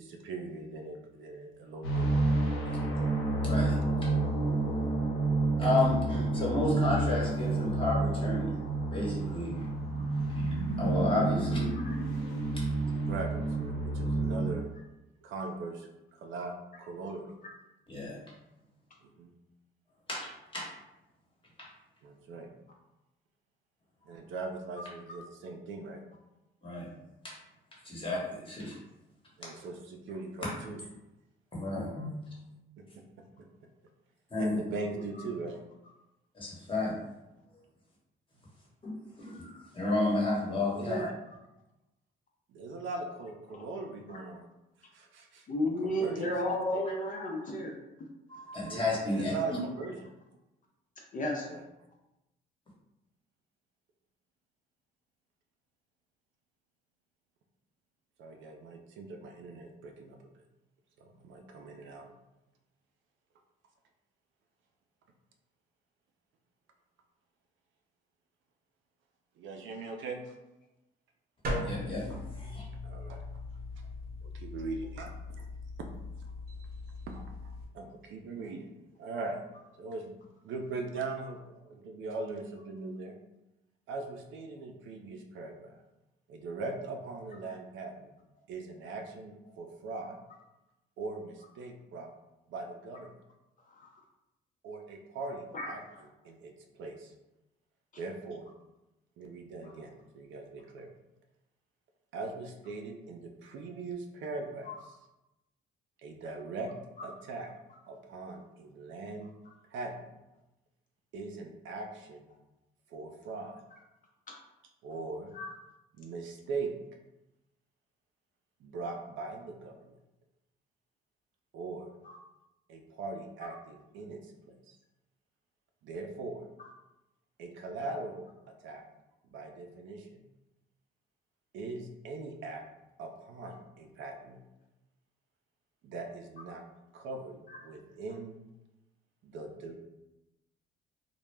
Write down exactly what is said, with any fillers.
Supreme League alone. Right. Um, so most contracts give them power of attorney, basically. Uh, well, obviously. Right, which is another converse corollary. Yeah. That's right. And a driver's license does the same thing, right? Right. Exactly. And Social Security card too. Right. And the banks do too, right? That's a fact. They're on behalf of all yeah. There's a lot of corollary going on. Mm-hmm. They're all the way around too. Attachment and conversion. Yes. Sorry guys, my, it seems like my internet is breaking up a bit, so I might come in and out. You guys hear me okay? Yeah, yeah. Alright. We'll keep it reading. We'll keep it reading. Alright. So it's a good breakdown. I think we all learned something new there. As was stated in the previous paragraph, a direct upon the land patent is an action for fraud or mistake brought by the government or a party acting in its place. Therefore, let me read that again so you guys get clear. As was stated in the previous paragraphs, a direct attack upon a land patent is an action for fraud or mistake brought by the government or a party acting in its place. Therefore, a collateral attack, by definition, is any act upon a patent that is not covered within the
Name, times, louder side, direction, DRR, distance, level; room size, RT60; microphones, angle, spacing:
voice 1, 0.0-2.1 2.6-2.8 13.1-14.7 15.2-16.5 16.8-17.3 19.0-19.3 22.0-22.5 24.1-26.0 29.4-30.8 32.8-32.9 34.3-35.6 40.7-41.1 42.5-44.4 44.9-45.5 45.8-46.8 48.7-48.8 49.1-50.1 51.5-51.6 58.2-60.4 61.0-62.1 69.4-70.3 72.8-73.2 74.2-75.1 77.1-77.2 77.7-78.7 79.0-79.4 79.8-80.1 80.4-83.1 83.9-85.7 86.3-88.1 88.5-90.2 91.0-92.1 92.5-93.1 94.6-97.1 98.0-98.5 99.2-100.9 102.1-105.0 106.0-106.7 107.0-107.5 107.9-109.3 109.7-110.1 111.1-112.3 112.9-113.5 114.8-115.4 115.9-116.7 118.6-119.9 121.5-121.9 122.7-124.8 125.8-126.4 127.4-128.3 128.6-128.8 129.3-130.2 131.5-132.7 133.0-134.4 135.8-136.6 136.9-138.4 139.2-139.8, right 3 dB, 75° right, 3 dB, 0.4 m, -40 dB
sound 1, 1.8-14.5, right 2 dB, 85° left, 0.7 m, -29 dB
voice 2, 3.4-4.1 5.6-8.6 8.9-9.6 10.3-11.7 12.5-12.6 17.9-18.2 20.1-20.7 21.6-21.7 26.6-26.9 27.2-27.3 27.8-28.8 31.5-32.1 34.3-34.6 36.4-36.9 38.8-41.0 48.3-49.3 71.6-72.6, left 2 dB, 25° left, -5 dB, 1.1 m, -32 dB
voice 3, 45.5-47.7 51.1-51.5 95.5-95.7 104.7-104.8 115.3-115.5 122.0-122.2, left 1 dB, 40° left, 0 dB, 0.5 m, -32 dB
sound 2, 71.4-77.6, left 1 dB, 50° right, 0.8 m, -39 dB
2.2 x 2.0 x 3.2 m, 0.94 s
cardioid pair, 90°, 20 cm